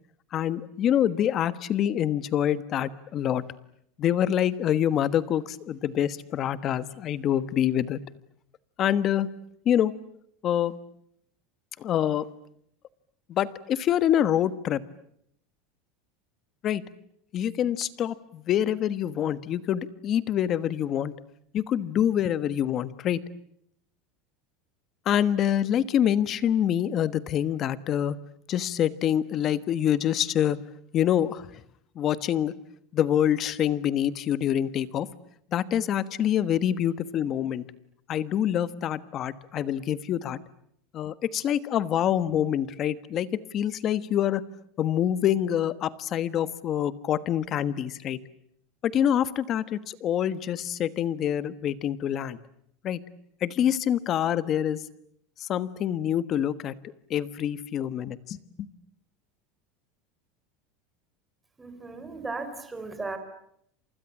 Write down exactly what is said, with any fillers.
And you know, they actually enjoyed that a lot. They were like, uh, your mother cooks the best parathas. I do agree with it. And uh, you know uh, uh, but if you're in a road trip, right, you can stop wherever you want, you could eat wherever you want, you could do wherever you want, right? And uh, like you mentioned me, uh, the thing that uh, just sitting, like you're just, uh, you know, watching the world shrink beneath you during takeoff. That is actually a very beautiful moment. I do love that part. I will give you that. Uh, it's like a wow moment, right? Like it feels like you are uh, moving uh, upside of uh, cotton candies, right? But you know, after that, it's all just sitting there waiting to land, right? At least in car, there is something new to look at every few minutes. Mm-hmm, that's true, Zach.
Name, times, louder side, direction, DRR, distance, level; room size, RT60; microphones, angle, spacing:
voice 1, 0.3-3.4 4.0-8.0 8.8-9.3 9.6-9.9 10.4-10.7 11.8-12.2 13.3-14.8 16.6-16.8 17.3-21.1 21.5-23.2 25.0-28.2 28.5-30.6 30.9-31.5 31.9-32.5 32.9-35.1 35.5-37.6 38.1-40.4 40.9-43.3 43.5-44.4 44.8-48.2 48.8-52.4 52.8-53.0 53.4-54.8 55.4-56.7 57.1-58.4, left 10 dB, 30° left, 15 dB, 1.3 m, -26 dB
voice 2, 61.6-63.2, right 3 dB, 10° right, 8 dB, 3.8 m, -36 dB
30.0 x 27.0 x 7.3 m, 0.71 s
supercardioid pair, 170°, 0 cm